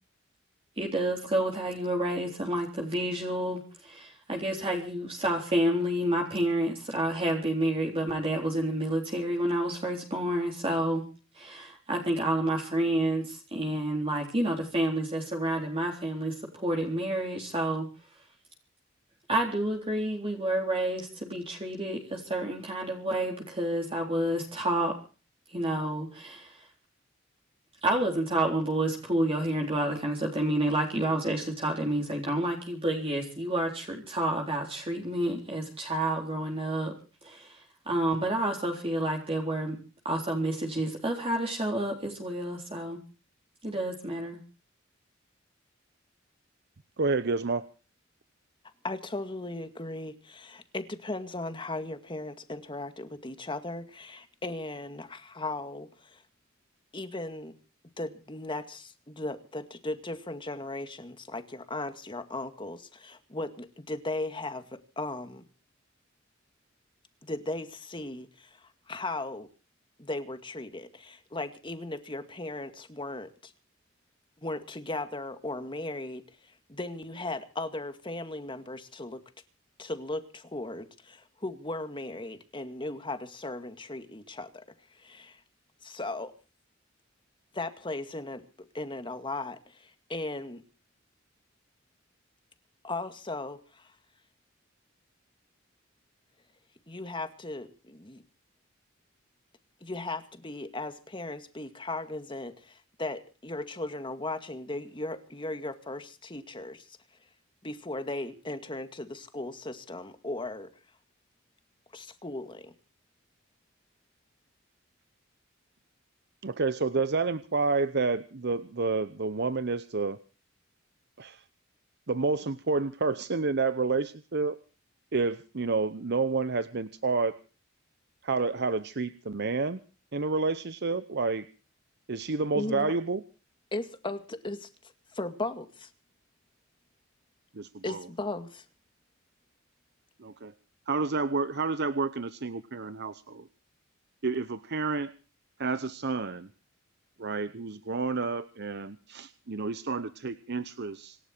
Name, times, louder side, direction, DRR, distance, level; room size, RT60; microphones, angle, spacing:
voice 1, 0.8-11.0 11.3-17.9 19.3-24.9 25.5-26.7 27.8-36.9 37.2-39.8 40.0-43.0 43.6-44.4, right 1 dB, 30° right, 0 dB, 3.9 m, -29 dB
voice 2, 47.0-47.7 116.4-120.2 121.2-121.4 122.1-124.6 125.1-127.4 128.2-129.8 130.1-131.4 132.1-133.2 137.5-138.0 140.2-140.5 140.9-143.5 144.2-145.1 145.6-146.5 147.2-151.2, right 4 dB, 55° right, 13 dB, 0.8 m, -29 dB
voice 3, 48.8-56.2 56.9-57.5 58.0-65.4 67.2-69.5 70.0-73.5 74.4-76.2 76.7-79.2 79.8-84.6 84.9-85.4 85.8-86.3 87.5-88.4 88.7-90.6 92.8-93.9 96.9-98.2 99.8-107.0 107.6-110.7 111.9-112.7 132.5-132.9 133.7-134.7 135.1-135.9 137.8-138.6, left 2 dB, 25° left, 9 dB, 2.1 m, -37 dB
26.5 x 12.0 x 4.5 m, 0.37 s
head